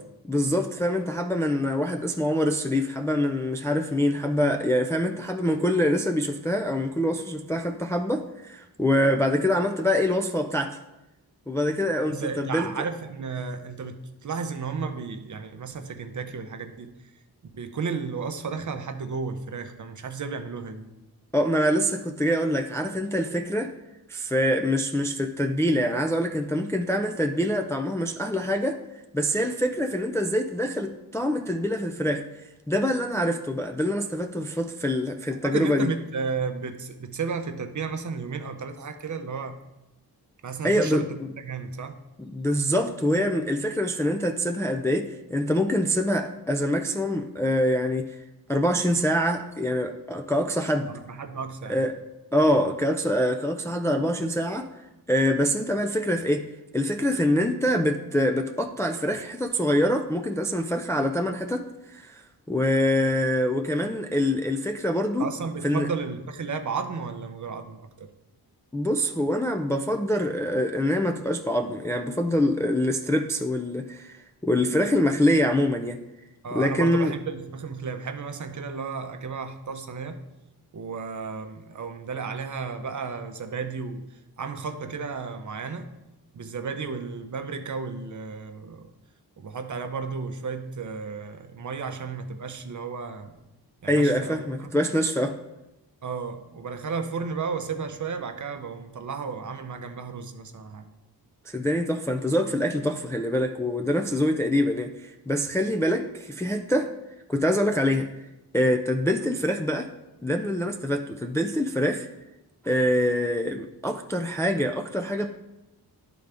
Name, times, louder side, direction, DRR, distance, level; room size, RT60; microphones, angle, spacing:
voice 1, 0.2-10.8 11.5-12.7 21.3-23.7 24.1-28.8 29.1-32.3 32.7-35.9 40.6-41.0 42.3-48.2 48.5-51.0 51.7-52.0 52.3-54.7 55.1-65.3 65.6-65.9 68.7-74.2 74.4-76.0 76.5-77.1 93.8-95.4 101.5-106.9 107.3-108.1 108.5-109.9 110.2-112.1 112.6-115.3, equal, 10° left, 4 dB, 0.3 m, -25 dB
voice 2, 12.1-16.9 17.5-20.9 35.4-39.6 40.4-42.0 50.9-51.9 65.2-68.1 76.4-80.2 80.7-84.1 84.4-85.9 86.3-88.9 89.4-93.3 93.8-94.7 96.0-100.9, right 5 dB, 50° right, 7 dB, 0.7 m, -33 dB
11.0 x 3.8 x 3.4 m, 0.96 s
wide cardioid pair, 100°, 39 cm